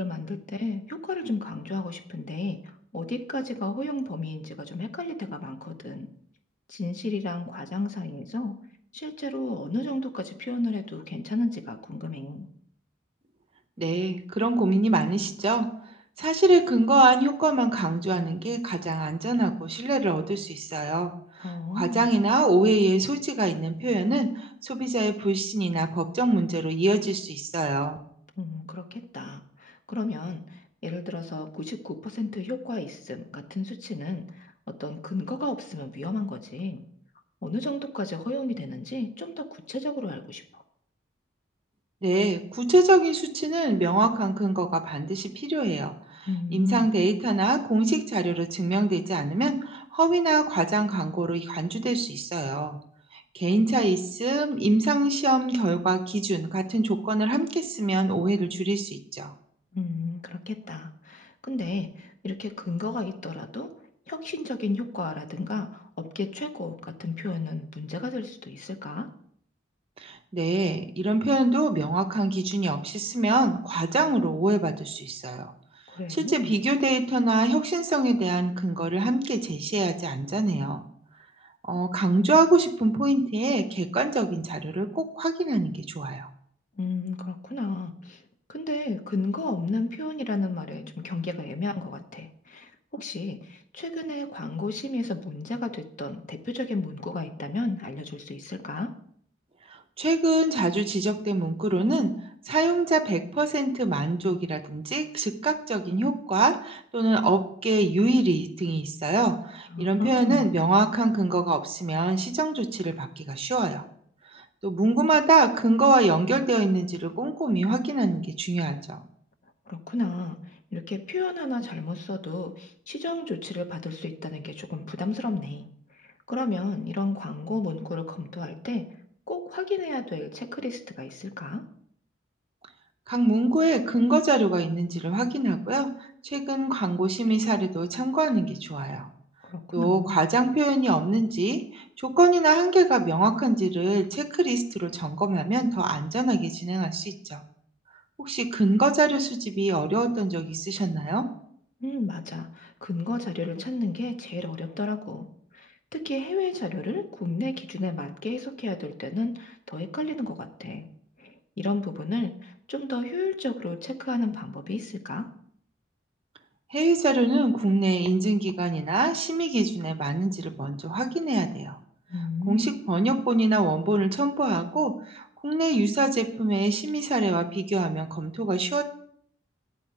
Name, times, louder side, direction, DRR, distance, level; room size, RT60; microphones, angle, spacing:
voice 1, 0.0-6.1 6.7-8.5 8.9-12.5 21.4-22.1 28.4-36.8 37.4-40.6 46.3-46.9 59.7-63.7 64.1-69.1 75.9-76.6 86.8-88.2 88.5-98.9 109.7-110.5 119.7-125.7 126.3-128.8 129.3-131.6 139.4-140.3 151.8-155.3 155.5-160.9 161.2-165.3 172.1-172.7, left 2 dB, 40° left, 7 dB, 0.8 m, -32 dB
voice 2, 13.8-15.7 16.2-21.1 21.4-28.0 42.0-52.8 53.3-59.3 70.0-75.5 76.2-80.9 81.7-86.3 100.0-102.1 102.5-113.8 114.6-119.0 133.1-135.9 136.2-139.1 139.7-147.4 148.2-151.2 166.7-171.8 172.5-178.8, right 2 dB, 30° right, 8 dB, 0.6 m, -24 dB
9.8 x 4.3 x 7.5 m, 0.64 s
head